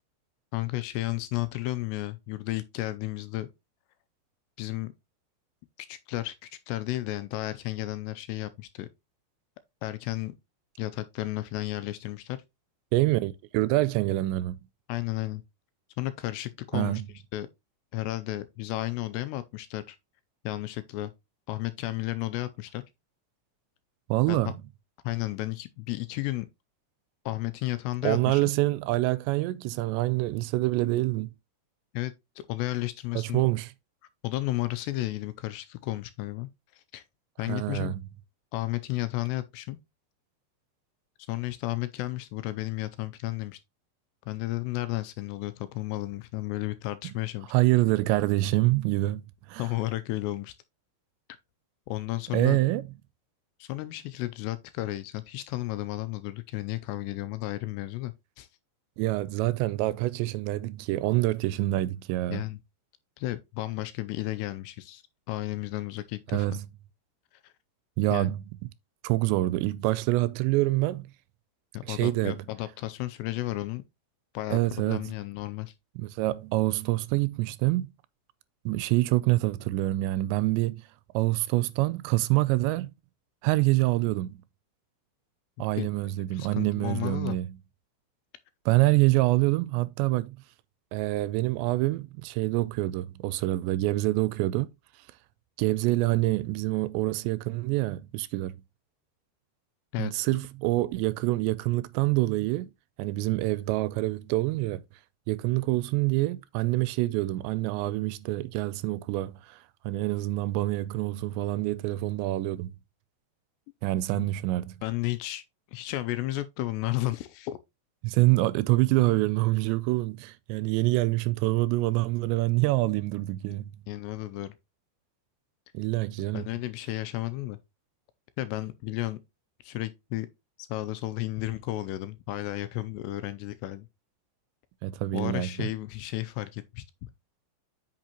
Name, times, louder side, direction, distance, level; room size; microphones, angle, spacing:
voice 1, 0.5-3.5 4.6-4.9 5.8-8.9 9.8-10.4 10.8-12.4 14.9-15.4 16.0-17.0 17.3-17.5 17.9-20.0 20.4-21.1 21.5-22.8 24.3-24.5 25.0-26.5 27.3-28.5 31.9-33.4 34.2-37.0 37.4-37.9 38.5-39.8 41.3-43.6 44.3-47.5 49.6-50.5 51.9-52.6 53.6-58.5 62.3-62.6 63.2-66.6 67.4-67.5 68.1-68.3 71.7-73.8 74.3-75.7 85.8-87.4 99.9-100.1 114.1-114.2 114.8-115.4 115.7-117.6 123.9-124.5 126.3-127.6 128.4-129.2 129.6-130.3 130.6-133.9 135.1-136.8, left 17 dB, 80° left, 2.5 m, -33 dB
voice 2, 12.9-14.6 16.7-17.1 24.1-24.5 28.0-31.3 33.2-33.7 37.5-38.0 47.5-49.2 49.5-49.7 52.3-52.8 59.0-62.4 66.3-66.7 68.0-68.4 69.0-71.1 71.9-72.4 74.5-75.1 76.0-77.9 78.7-80.8 81.1-82.9 83.4-84.3 85.6-87.5 88.7-90.4 90.9-94.7 95.6-98.6 100.0-102.7 103.0-104.8 105.3-109.6 109.8-112.7 113.8-114.8 118.0-123.7 125.7-126.5 134.8-135.7, right 18 dB, 85° right, 2.7 m, -26 dB
8.9 x 6.0 x 2.9 m
omnidirectional pair, 5.2 m